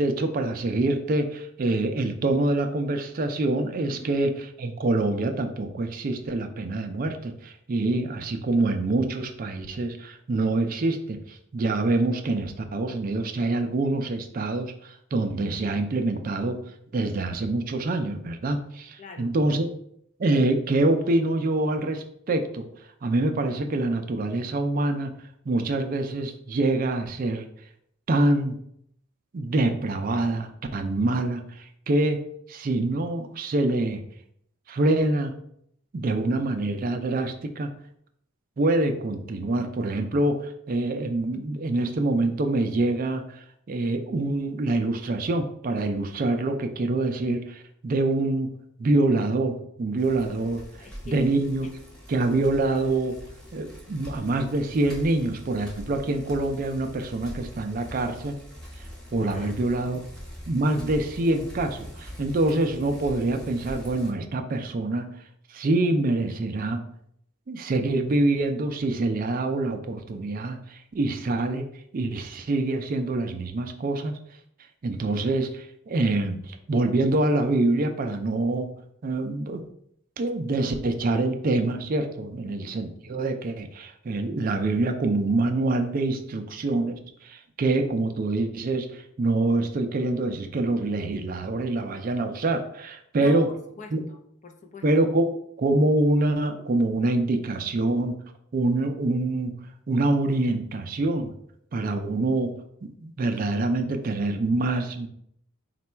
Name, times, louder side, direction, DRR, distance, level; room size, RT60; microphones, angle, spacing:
voice 1, 0.0-4.3 4.6-16.6 16.9-19.7 20.2-22.7 23.0-25.1 25.5-27.5 28.1-28.6 29.3-32.2 32.5-34.0 34.7-35.3 35.9-37.7 38.6-48.5 48.8-50.6 51.0-51.7 52.1-53.1 53.5-58.4 59.1-60.0 60.5-65.1 65.5-66.8 67.5-71.7 71.9-74.2 74.8-78.7 79.0-79.6 80.2-93.5 93.9-94.0 94.8-95.3 95.6-98.2 98.5-99.5 99.9-101.3 101.7-102.5 102.8-105.1, right 2 dB, 40° right, 7 dB, 0.4 m, -25 dB
voice 2, 3.9-4.2 19.0-19.3 50.8-51.2 51.6-51.7 59.1-59.6 82.4-82.7 93.2-94.9, left 3 dB, 35° left, 5 dB, 0.4 m, -43 dB
Bicycle, 50.0-64.1, equal, 5° left, 0.9 m, -43 dB
4.0 x 2.2 x 4.3 m, 0.71 s
head